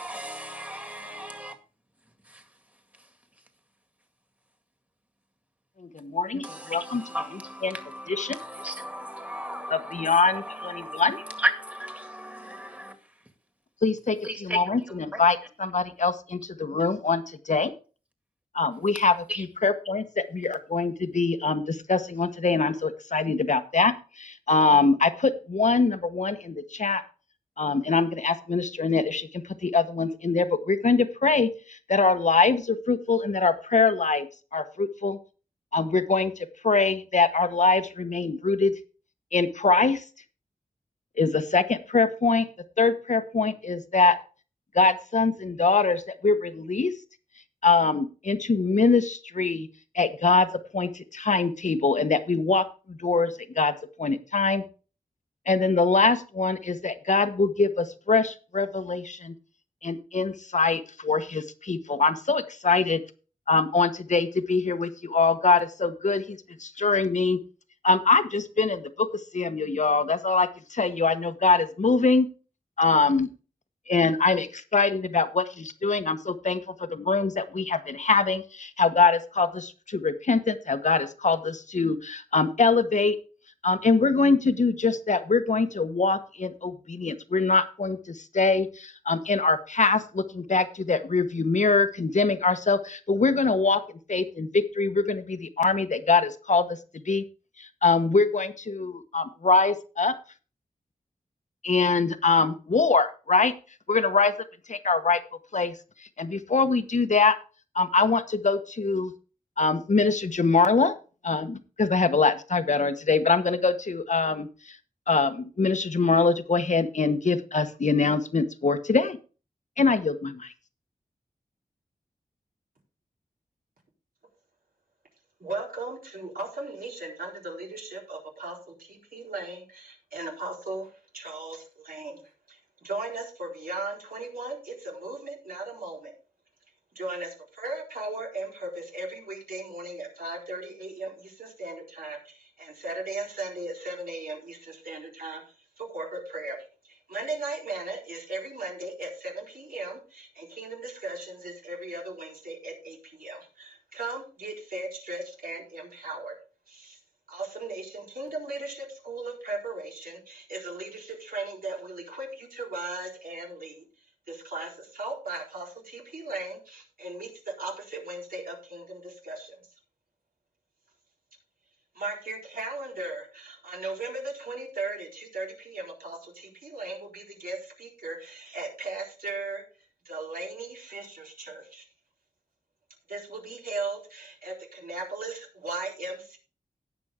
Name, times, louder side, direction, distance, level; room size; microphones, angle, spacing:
voice 1, 0.0-1.6 2.3-2.4 6.4-13.0 14.2-14.6 14.9-15.2 19.3-19.5, equal, 10° right, 2.0 m, -34 dB
voice 2, 5.9-7.0 7.6-7.8 8.1-8.4 9.7-11.2 13.8-17.7 18.5-23.9 24.2-27.0 27.6-34.3 34.5-35.2 35.7-38.7 39.3-40.0 41.2-42.5 42.8-44.2 44.7-46.9 47.6-49.7 49.9-53.7 54.0-54.6 55.5-59.3 59.8-63.0 63.5-67.4 67.8-69.1 69.3-72.3 72.8-73.3 73.9-76.6 76.9-83.1 83.6-93.8 94.1-96.8 97.1-97.2 97.6-100.1 101.6-103.5 103.9-104.3 104.7-105.2 105.5-105.7 106.2-107.4 107.7-109.1 109.6-110.9 111.2-114.5 115.1-119.2 119.8-120.5, left 4 dB, 55° left, 1.1 m, -23 dB
voice 3, 125.4-132.2 132.5-136.1 136.9-145.4 145.8-146.6 146.9-156.3 156.7-157.0 157.3-163.9 164.3-169.6 171.9-179.6 180.0-181.8 183.1-186.4, right 2 dB, 75° right, 4.3 m, -37 dB
17.5 x 6.1 x 3.6 m
wide cardioid pair, 80°, 15 cm